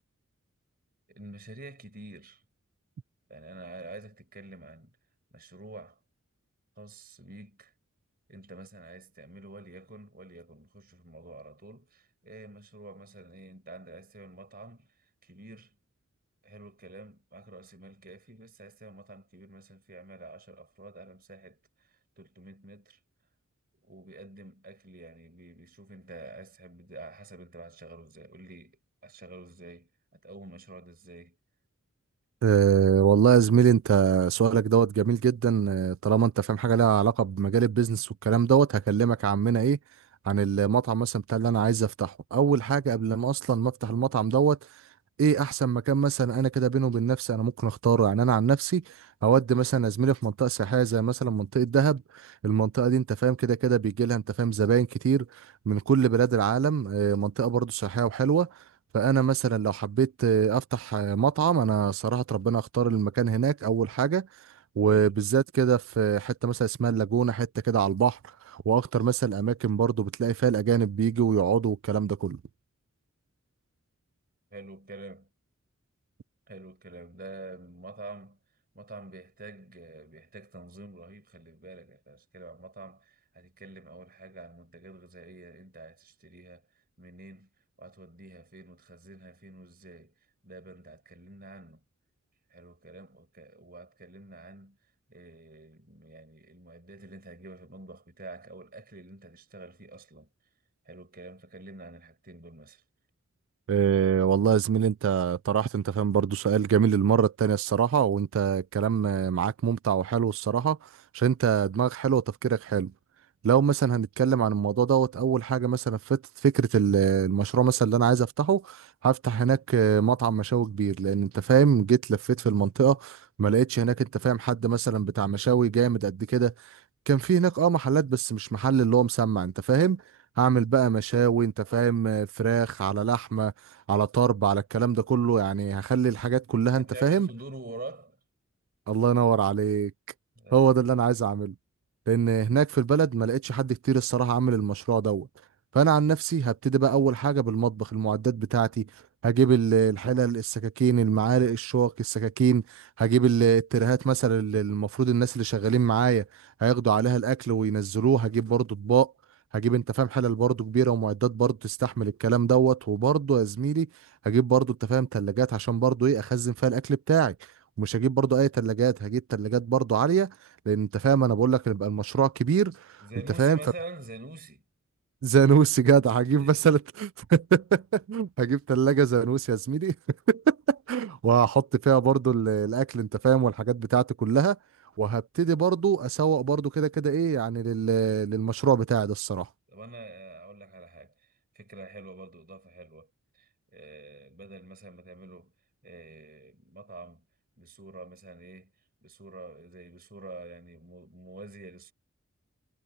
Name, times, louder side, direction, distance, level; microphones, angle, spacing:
voice 1, 1.1-2.4 3.3-5.0 5.3-6.0 6.8-7.7 8.3-14.9 15.2-15.8 16.4-23.0 23.8-31.4 64.8-65.2 74.5-75.3 76.5-78.4 78.7-86.7 87.0-87.5 87.8-90.1 90.4-91.8 92.5-94.8 95.1-100.3 100.9-102.8 136.8-138.2 140.4-140.8 173.0-174.6 176.3-176.7 189.7-191.1 191.5-193.1 193.3-195.5 195.8-197.3 197.6-198.7 199.0-201.9, right 2 dB, 50° right, 6.1 m, -46 dB
voice 2, 32.4-39.8 40.3-44.6 45.2-58.5 58.9-64.3 64.8-68.2 68.5-72.4 103.7-110.9 111.1-112.9 113.4-126.8 127.1-130.0 130.4-133.5 133.9-137.3 138.9-139.9 140.5-141.5 142.1-145.3 145.7-148.9 149.2-156.3 156.6-159.1 159.5-163.9 164.2-167.4 167.8-170.3 170.7-172.9 173.4-173.6 175.2-179.9 180.3-184.6 185.0-189.5, right 8 dB, 70° right, 0.3 m, -24 dB
head